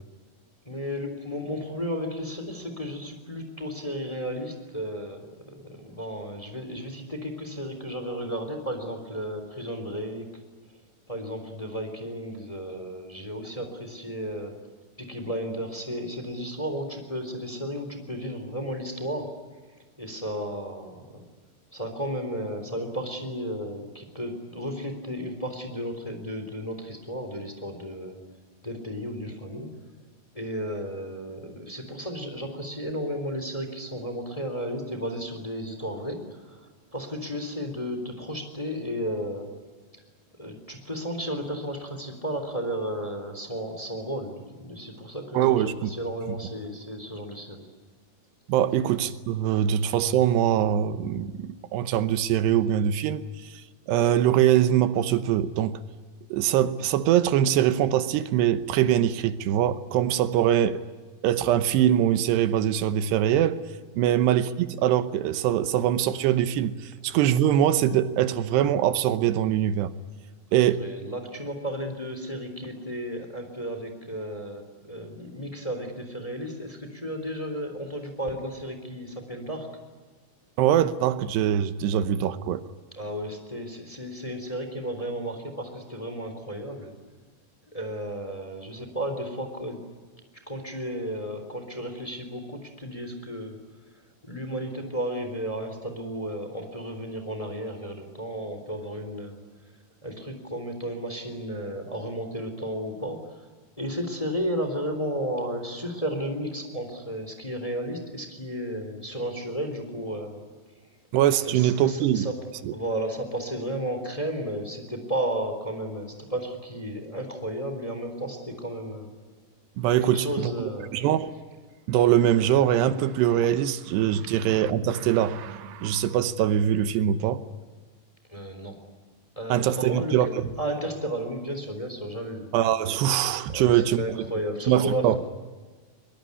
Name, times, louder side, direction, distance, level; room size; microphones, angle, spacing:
voice 1, 0.6-10.4 11.1-14.6 15.0-19.4 20.0-21.2 21.7-28.2 28.6-29.7 30.3-39.6 40.4-47.7 64.0-64.2 70.7-79.7 82.9-86.9 87.7-89.8 90.5-93.6 94.2-99.4 100.0-103.4 103.8-110.4 111.4-112.4 112.7-119.1 120.0-121.1 128.3-128.8 129.3-132.5 133.5-135.2, equal, 10° left, 3.0 m, -33 dB
voice 2, 45.3-45.9 48.5-53.6 53.9-55.8 56.3-60.8 61.2-63.6 64.0-69.9 70.5-70.8 80.6-82.6 111.1-112.3 112.6-112.7 119.8-120.5 120.9-121.3 121.9-127.4 129.5-130.5 132.5-134.0 134.7-135.2, right 11 dB, 80° right, 3.1 m, -23 dB
23.0 x 23.0 x 9.7 m
omnidirectional pair, 4.8 m